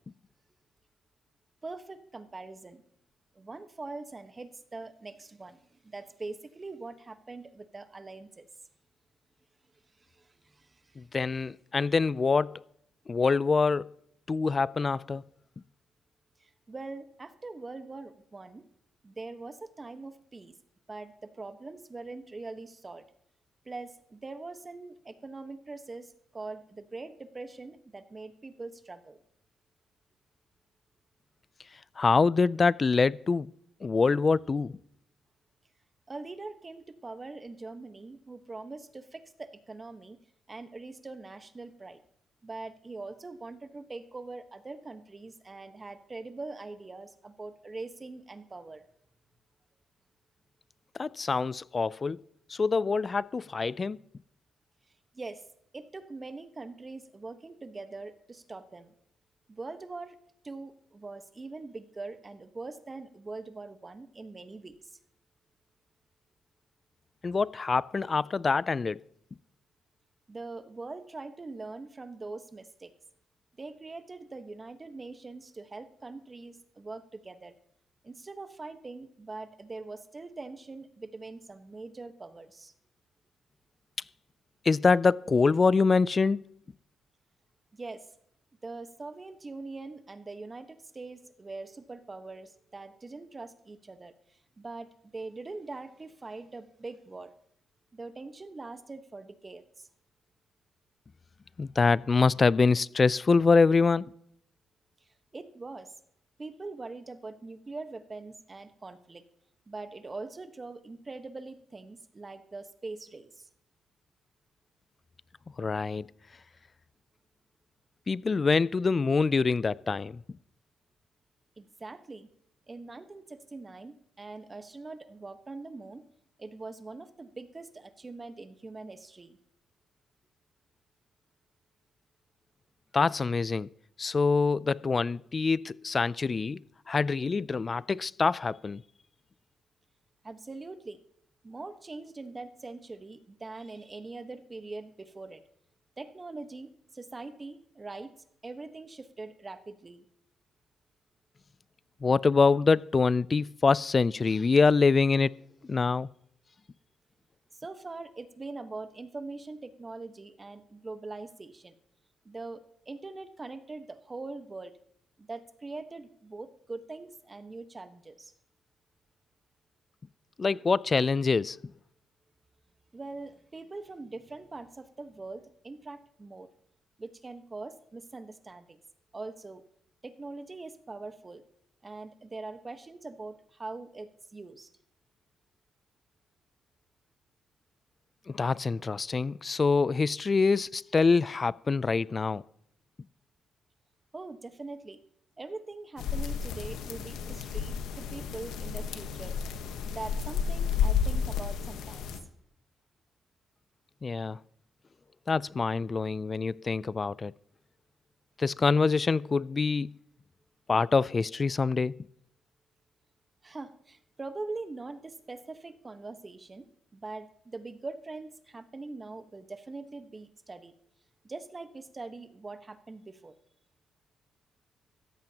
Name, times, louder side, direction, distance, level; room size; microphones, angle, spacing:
voice 1, 1.6-2.8 3.3-8.5 10.0-11.1 16.4-18.7 19.0-20.6 20.9-23.1 23.6-29.2 36.1-40.2 40.5-42.0 42.4-48.8 55.1-55.5 55.7-58.9 59.6-60.2 60.4-65.0 70.3-72.9 73.6-77.5 78.0-82.7 87.7-88.1 88.6-97.3 97.9-99.9 105.0-105.9 106.4-109.2 109.7-113.5 121.6-122.3 122.7-126.1 126.4-129.4 140.2-141.0 141.4-145.4 146.0-148.1 148.4-150.0 157.5-161.7 162.2-164.7 165.2-168.3 172.9-176.5 177.0-178.8 179.1-179.6 180.0-181.4 181.8-184.7 194.1-195.0 195.4-199.4 199.9-202.1 213.4-220.7 221.2-223.4, right 3 dB, 30° right, 1.2 m, -43 dB
voice 2, 11.0-12.6 13.1-13.9 14.3-15.2 32.0-33.5 33.8-34.8 51.0-52.2 52.5-54.0 67.2-69.0 84.7-86.4 101.6-104.1 115.6-116.1 118.1-120.2 132.9-133.7 134.0-136.6 136.9-138.8 152.0-155.4 155.7-156.1 170.4-171.6 188.3-192.4 204.0-204.4 205.3-207.3 208.4-210.0 210.7-211.9, left 4 dB, 40° left, 0.4 m, -25 dB
sound 1, 196.0-202.2, left 6 dB, 85° left, 1.2 m, -31 dB
15.5 x 14.0 x 2.9 m
cardioid pair, 70°, 0 cm